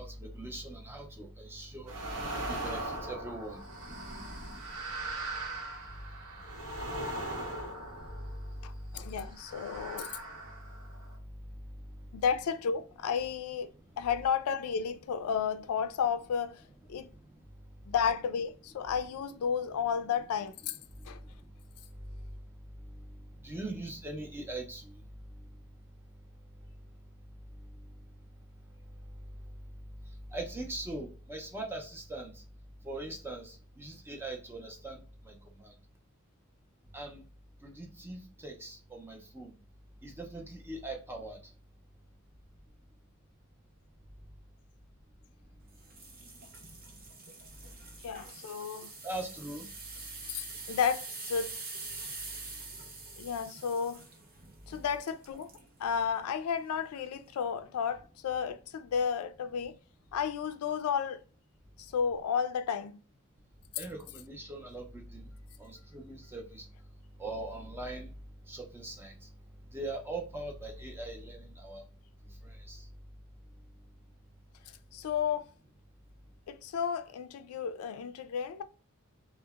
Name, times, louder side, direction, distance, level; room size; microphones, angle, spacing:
voice 1, 0.0-1.9 2.5-3.6 23.4-25.0 30.3-32.4 32.8-35.0 35.3-35.7 36.9-37.2 37.6-39.5 40.0-41.4 49.0-49.7 63.8-65.2 65.6-66.7 67.2-68.1 68.5-69.2 69.7-71.8 72.7-72.9, right 2 dB, 10° right, 0.4 m, -41 dB
sound 1, 1.9-8.6 9.3-11.2, right 2 dB, 85° right, 0.8 m, -39 dB
voice 2, 8.6-10.2 12.1-13.7 14.0-16.6 16.9-17.1 17.9-20.8 21.1-21.2 48.0-48.9 50.3-51.5 53.2-54.0 54.7-55.5 55.8-59.7 60.1-61.2 61.8-63.0 74.7-75.5 76.5-78.6, left 7 dB, 80° left, 0.3 m, -32 dB
sound 2, 45.8-55.7 56.2-56.4 57.0-57.1, right 3 dB, 45° right, 0.7 m, -45 dB
2.7 x 2.0 x 2.3 m
head